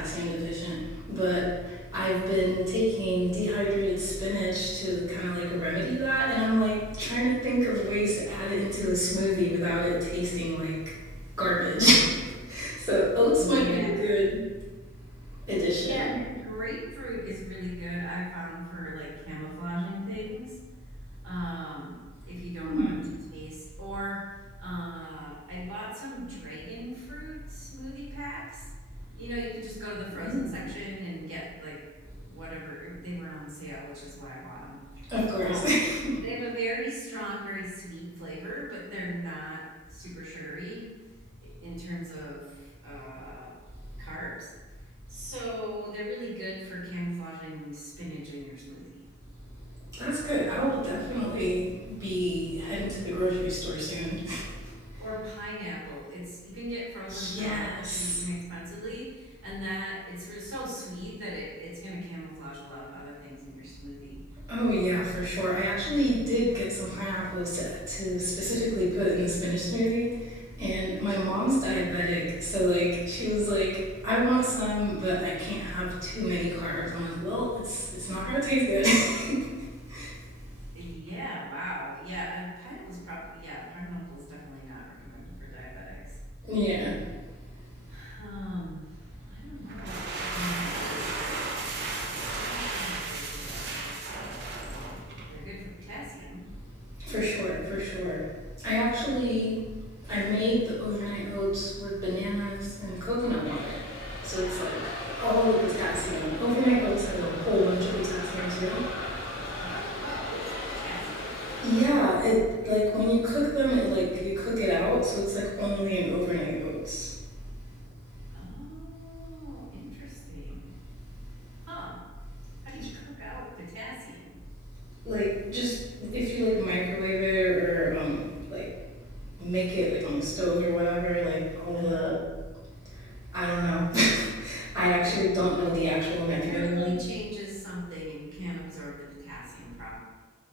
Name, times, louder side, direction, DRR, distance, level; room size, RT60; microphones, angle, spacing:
voice 1, 0.0-10.8 11.3-14.4 15.5-16.2 22.6-23.0 30.2-30.6 35.1-36.2 50.0-54.5 57.1-58.2 64.5-80.1 86.4-87.0 97.0-98.3 98.6-99.6 100.0-103.8 104.2-104.8 105.2-108.9 111.6-117.1 122.8-122.9 125.0-128.7 129.4-132.2 133.3-137.0, equal, 15° right, -10 dB, 0.9 m, -27 dB
voice 2, 13.4-14.1 15.9-20.5 21.2-22.0 22.3-22.9 23.3-24.2 24.6-28.6 29.2-31.8 32.1-35.1 35.4-35.8 36.2-40.9 41.4-43.5 44.0-44.5 45.1-49.0 55.0-64.2 80.7-86.0 87.9-91.5 92.3-94.4 94.6-96.4 109.6-111.3 118.3-120.7 121.6-122.0 122.6-124.4 131.7-132.2 134.9-135.2 136.3-140.0, equal, 85° right, -7 dB, 1.1 m, -38 dB
sound 1, 89.7-95.4, right 3 dB, 55° right, 0.3 m, -34 dB
sound 2, 103.4-111.9, left 2 dB, 70° left, 0.5 m, -37 dB
2.3 x 2.1 x 3.0 m, 1.3 s
head